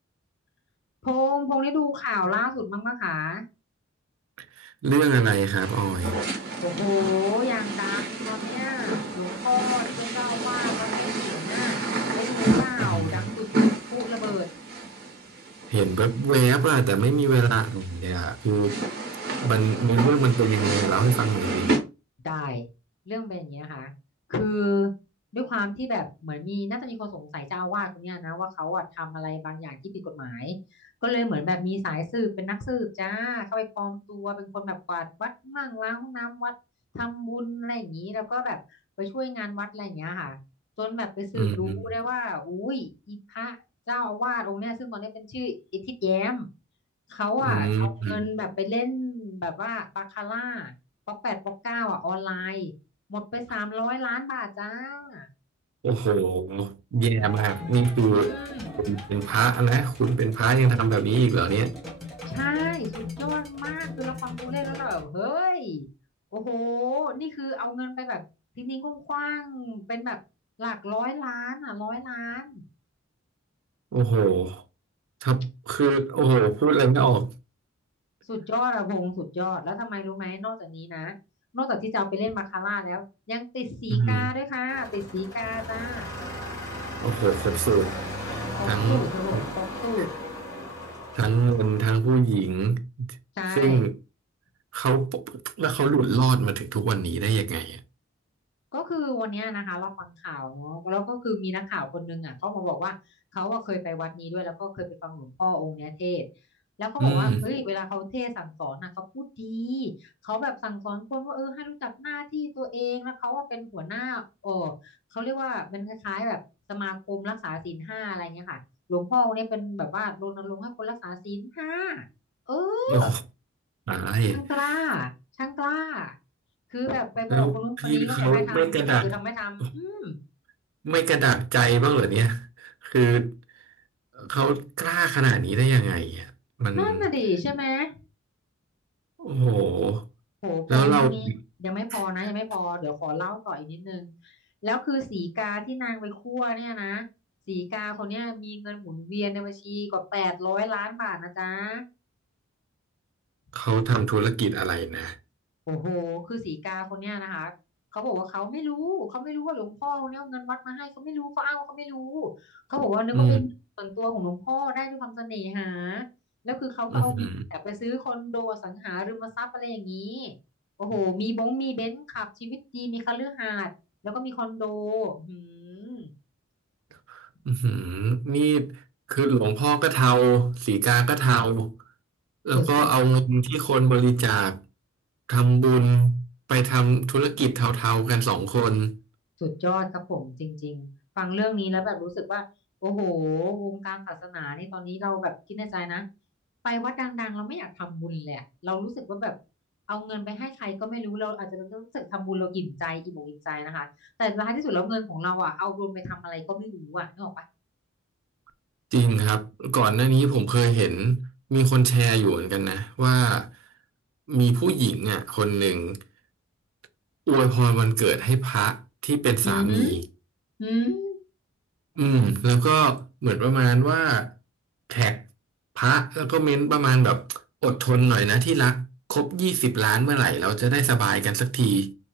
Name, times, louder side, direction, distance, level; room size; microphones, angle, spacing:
voice 1, 1.0-3.4 6.6-11.8 12.1-14.5 22.2-22.7 23.1-23.9 24.3-24.9 25.3-29.8 30.0-30.6 31.0-36.5 36.9-38.6 39.0-40.4 40.8-43.6 43.9-46.5 47.1-50.7 51.1-51.4 51.6-52.7 53.1-55.3 58.1-58.8 62.3-65.9 66.3-68.2 68.6-70.2 70.6-72.6 78.3-81.1 81.5-86.1 88.6-90.1 93.4-93.8 98.7-102.9 103.3-106.2 106.8-108.9 109.1-109.9 110.2-114.7 115.1-116.4 116.7-118.6 118.9-122.0 122.5-123.1 124.3-125.1 125.4-126.1 126.7-130.2 136.7-138.0 140.4-141.3 141.6-144.1 144.6-147.0 147.5-151.8 155.7-157.5 157.9-162.3 162.7-163.5 163.8-166.0 166.4-167.2 167.5-170.3 170.8-173.7 174.0-176.1 182.5-182.9 189.4-190.9 191.2-192.4 192.8-196.0 196.6-199.3 199.9-203.9 204.2-207.4 219.4-220.0 220.6-221.2, left 3 dB, 60° left, 0.6 m, -30 dB
voice 2, 4.6-6.2 12.8-13.2 15.7-18.8 19.4-21.8 41.3-41.8 47.4-48.2 55.8-58.4 58.9-61.8 73.9-74.6 75.2-77.3 83.9-84.3 87.0-88.0 88.4-89.4 91.1-93.1 93.6-94.0 94.7-97.8 107.0-107.5 122.9-123.2 123.9-124.4 127.3-129.1 129.6-129.7 130.8-133.3 134.2-136.3 136.6-137.0 139.2-140.0 140.7-141.3 141.9-142.0 153.5-155.1 163.1-163.4 166.9-167.4 177.1-178.7 179.1-181.7 182.4-184.6 185.3-189.0 208.9-211.2 211.5-213.5 214.3-216.0 217.3-220.0 222.0-224.3 224.9-225.2 225.8-231.9, right 5 dB, 85° right, 0.4 m, -22 dB
sound 1, 5.6-21.8, right 2 dB, 50° right, 0.8 m, -30 dB
sound 2, 57.2-65.0, left 2 dB, ahead, 0.9 m, -39 dB
sound 3, 84.7-92.0, equal, 15° left, 1.1 m, -35 dB
3.2 x 2.3 x 2.8 m
head